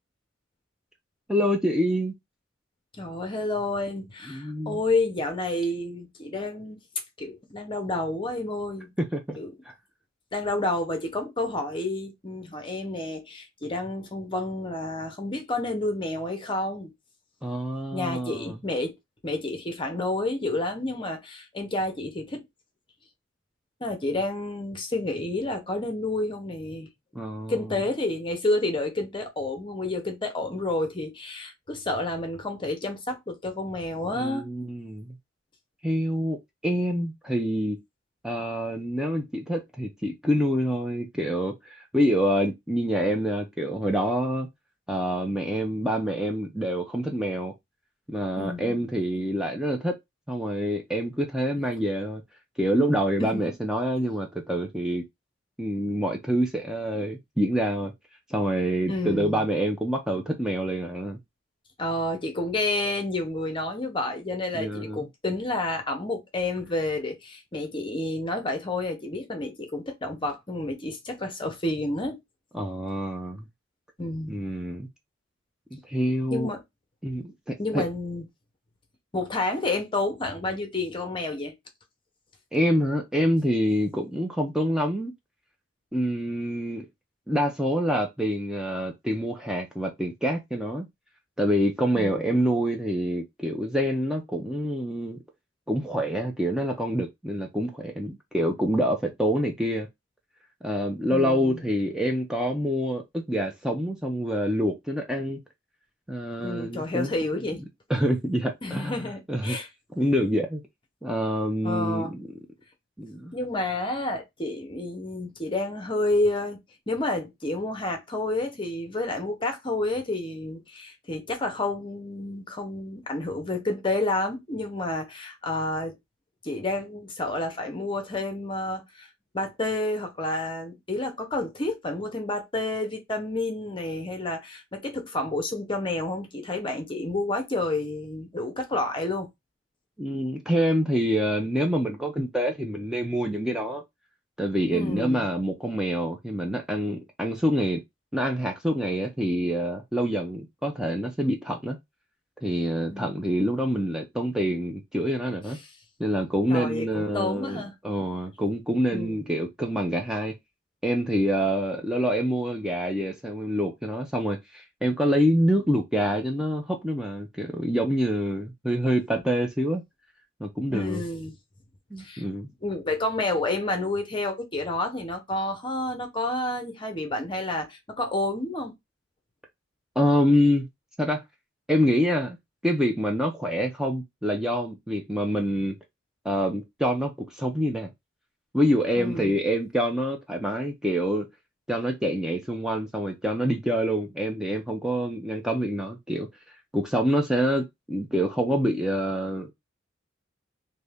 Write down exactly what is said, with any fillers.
Hello chị. Trời ơi, hello em. Ừm, Ôi, dạo này chị đang kiểu đang đau đầu quá em ơi. Kiểu đang đau đầu và chị có một câu hỏi hỏi em nè. Chị đang phân vân là không biết có nên nuôi mèo hay không. ờ, Nhà chị, mẹ mẹ chị thì phản đối dữ lắm nhưng mà em trai chị thì thích. Nên là chị đang suy nghĩ là có nên nuôi không nè. ờ, Kinh tế thì ngày xưa thì đợi kinh tế ổn, còn bây giờ kinh tế ổn rồi thì cứ sợ là mình không thể chăm sóc được cho con mèo á. ừm, Theo em thì ờ, nếu mà chị thích thì chị cứ nuôi thôi, kiểu ví dụ ờ, như nhà em nè, kiểu hồi đó ờ, mẹ em ba mẹ em đều không thích mèo, Ừ. mà em thì lại rất là thích, xong rồi em cứ thế mang về thôi. Kiểu lúc đầu thì ba mẹ sẽ nói á, nhưng mà từ từ thì ừm, mọi thứ sẽ diễn ra thôi. Xong rồi Ừ. từ từ ba mẹ em cũng bắt đầu thích mèo liền à. Ờ, chị cũng nghe nhiều người nói như vậy cho nên là chị Yeah. cũng tính là ẵm một em về để mẹ chị nói vậy thôi à. Chị biết là mẹ chị cũng thích động vật nhưng mà mẹ chị chắc là sợ phiền á. Ờ. Ừ. ừm, nhưng Theo. mà ừm, th nhưng th mà một tháng thì em tốn khoảng bao nhiêu tiền cho con mèo vậy? Em hả? Em thì cũng không tốn lắm. Ừm, Đa số là tiền ờ, tiền mua hạt và tiền cát cho nó. Tại vì con mèo Ừ. em nuôi thì kiểu gen nó cũng cũng khỏe, kiểu nó là con đực nên là cũng khỏe, kiểu cũng đỡ phải tốn này kia. Ờ, lâu lâu Ừ. thì em có mua ức gà sống xong về luộc cho nó ăn. Ờ, Ừ. Trời, cũng healthy quá vậy. dạ. Cũng được vậy. Ờm, Ờ. Nhưng mà á, chị chị đang hơi ờ, nếu mà chị mua hạt thôi ấy, thì với lại mua cát thôi ấy, thì thì chắc là không không ảnh hưởng về kinh tế lắm nhưng mà ờ, chị đang sợ là phải mua thêm uh, pate hoặc là ý là có cần thiết phải mua thêm pate vitamin này hay là mấy cái thực phẩm bổ sung cho mèo không? Chị thấy bạn chị mua quá trời đủ các loại luôn. ừm, Theo em thì ờ, nếu mà mình có kinh tế thì mình nên mua những cái đó. Tại vì nếu Ừ. mà một con mèo khi mà nó ăn ăn suốt ngày, nó ăn hạt suốt ngày á, thì ờ, lâu dần có thể nó sẽ bị thận á. Thì ờ, thận thì lúc đó mình lại tốn tiền chữa cho nó nữa, nên là cũng Rồi nên vậy cũng tốn quá ha. ờ, ờ, cũng cũng nên Ừ. kiểu cân bằng cả hai. Em thì ờ, lâu lâu em mua gà về xong em luộc cho nó, xong rồi em có lấy nước luộc gà cho nó húp nữa, mà kiểu giống như hơi hơi pate xíu á, mà cũng được. Ừ. Ừ. Ừ, vậy con mèo của em mà nuôi theo cái kiểu đó thì nó có nó có hay bị bệnh hay là nó có ốm không? Ờm, Sao ta, em nghĩ nha, cái việc mà nó khỏe hay không là do việc mà mình ờ, cho nó cuộc sống như nào. Ví dụ em thì Ừ. em cho nó thoải mái, kiểu cho nó chạy nhảy xung quanh xong rồi cho nó đi chơi luôn, em thì em không có ngăn cấm việc nó, kiểu cuộc sống nó sẽ kiểu không có bị ờ,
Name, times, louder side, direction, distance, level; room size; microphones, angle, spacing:
voice 1, 1.3-2.1 4.3-4.8 9.1-9.4 9.7-9.8 17.4-18.6 27.1-27.6 34.1-35.2 35.8-37.8 38.2-44.5 44.9-47.5 48.1-50.0 50.3-52.2 52.6-55.0 55.6-57.9 58.3-61.2 64.5-65.1 72.5-73.4 74.3-74.9 75.7-76.5 77.0-77.8 82.5-85.1 85.9-86.9 87.3-90.9 91.4-95.2 95.7-99.9 100.6-105.4 106.1-107.1 107.9-109.0 109.3-109.6 110.0-110.6 111.0-112.3 113.0-113.3 140.0-143.8 144.4-147.8 148.1-151.8 152.4-155.6 156.0-160.3 160.8-169.8 170.4-171.0 171.9-172.5 180.0-180.7 181.0-181.2 181.7-182.4 182.6-185.8 186.2-187.9 188.5-191.3 191.7-196.3 196.7-199.5, equal, 5° right, 0.4 m, -26 dB
voice 2, 3.0-6.8 7.2-8.9 9.4-9.5 10.3-16.9 17.9-18.9 19.2-22.4 23.8-26.9 27.5-34.5 48.4-48.7 53.2-53.4 58.9-59.5 61.8-72.2 74.0-74.4 76.3-76.6 77.6-78.2 79.1-81.5 92.0-92.3 101.1-101.6 106.4-107.6 108.6-109.7 111.6-112.1 113.3-116.6 116.9-126.0 126.4-129.1 129.3-139.3 144.7-145.3 152.9-153.2 156.5-157.7 158.9-159.3 170.7-171.4 172.0-172.2 172.6-178.7 189.0-189.4, left 2 dB, 25° left, 0.7 m, -30 dB
2.7 x 2.6 x 3.3 m
head